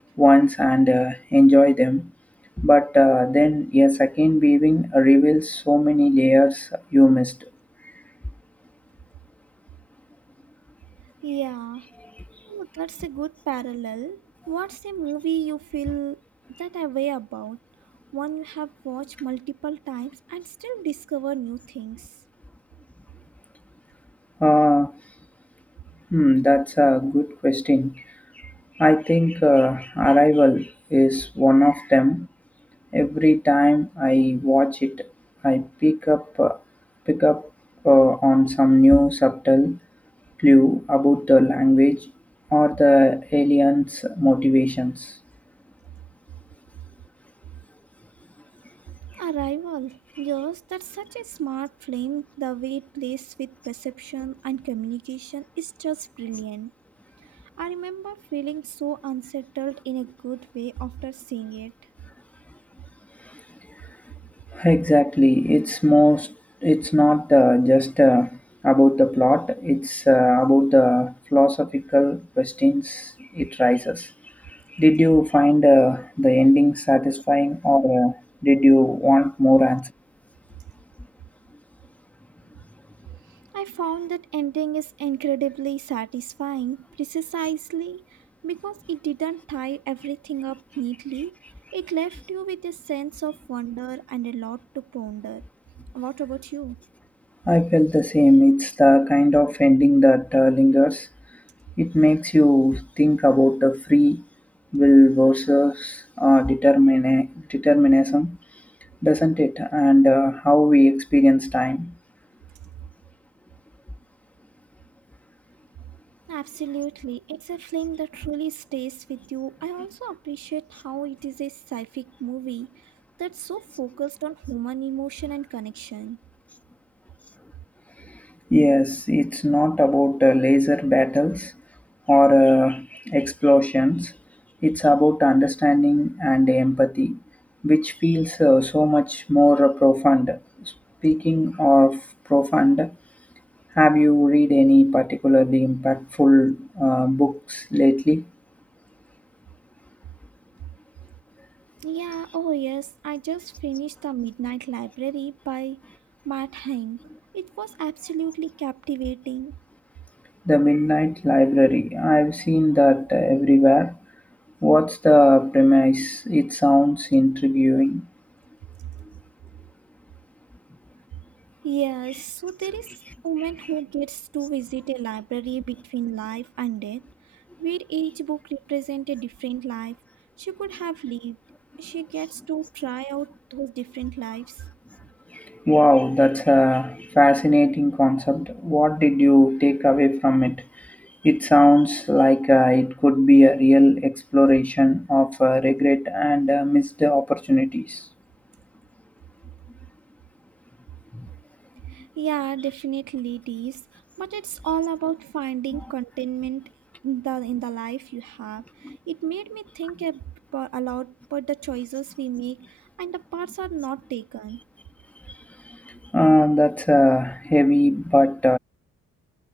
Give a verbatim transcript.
once and uh, enjoy them. But uh, then a second viewing reveals so many layers you missed. Yeah, oh, that's a good parallel. What's a movie you feel that I way about? One you have watched multiple times and still discover new things. Uh, hmm, that's a good question. I think uh, Arrival is one of them. Every time I watch it, I pick up uh, pick up uh, on some new subtle clue about the language or the aliens' motivations. Arrival. Yes, that's such a smart film. The way it plays with perception and communication is just brilliant. I remember feeling so unsettled in a good way after seeing it. Exactly. It's most. It's not uh, just uh, about the plot. It's uh, about the philosophical questions it raises. Did you find uh, the ending satisfying, or uh, did you want more answers? I found that ending is incredibly satisfying precisely because it didn't tie everything up neatly. It left you with a sense of wonder and a lot to ponder. What about you? I felt the same. It's the kind of ending that uh, lingers. It makes you think about the free will versus uh, determina- determinism, doesn't it? And uh, how we experience time. Absolutely. It's a film that truly stays with you. I also appreciate how it is a sci-fi movie that's so focused on human emotion and connection. Yes, it's not about uh, laser battles or uh, explosions. It's about understanding and empathy, which feels uh, so much more profound. Speaking of profound, have you read any particularly impactful uh, books lately? Yeah, oh yes, I just finished The Midnight Library by Matt Haig. It was absolutely captivating. The Midnight Library. I've seen that uh, everywhere. What's the premise? It sounds intriguing. Yes, so there is a woman who gets to visit a library between life and death, where each book represents a different life she could have lived. She gets to try out those different lives. Wow, that's a fascinating concept. What did you take away from it? It sounds like uh, it could be a real exploration of uh, regret and uh, missed opportunities. Yeah, definitely it is. But it's all about finding contentment in the in the life you have. It made me think ab- a lot about the choices we make and the parts are not taken. Uh, that's uh, heavy but uh,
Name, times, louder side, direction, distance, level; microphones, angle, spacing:
voice 1, 0.2-2.1 2.6-7.4 24.4-24.9 26.1-28.0 28.8-32.3 32.9-35.1 35.4-36.6 37.1-37.5 37.8-39.8 40.4-42.1 42.5-45.2 64.5-66.3 66.6-68.4 68.6-74.1 74.7-79.9 97.5-101.1 101.8-104.2 104.7-108.4 109.0-111.9 128.5-131.5 132.1-134.1 134.6-137.2 137.6-140.7 141.0-142.0 142.3-143.0 143.8-148.3 160.4-164.0 164.6-168.1 185.3-190.6 191.2-198.1 201.1-201.3 208.8-208.9 216.1-218.6, left 1 dB, 5° left, 1.4 m, -18 dB
voice 2, 11.2-11.9 12.5-14.2 14.5-16.2 16.6-17.6 18.1-22.1 49.2-56.7 57.2-61.7 83.5-88.0 88.4-91.3 91.7-95.4 95.9-96.7 116.3-122.8 123.2-126.2 151.8-155.8 156.2-157.0 157.3-159.6 171.6-172.9 173.2-177.0 177.3-180.0 180.4-181.4 181.8-184.6 201.9-203.8 204.2-206.7 207.0-210.2 210.5-214.6, right 12 dB, 75° right, 1.7 m, -30 dB
cardioid pair, 90°, 30 cm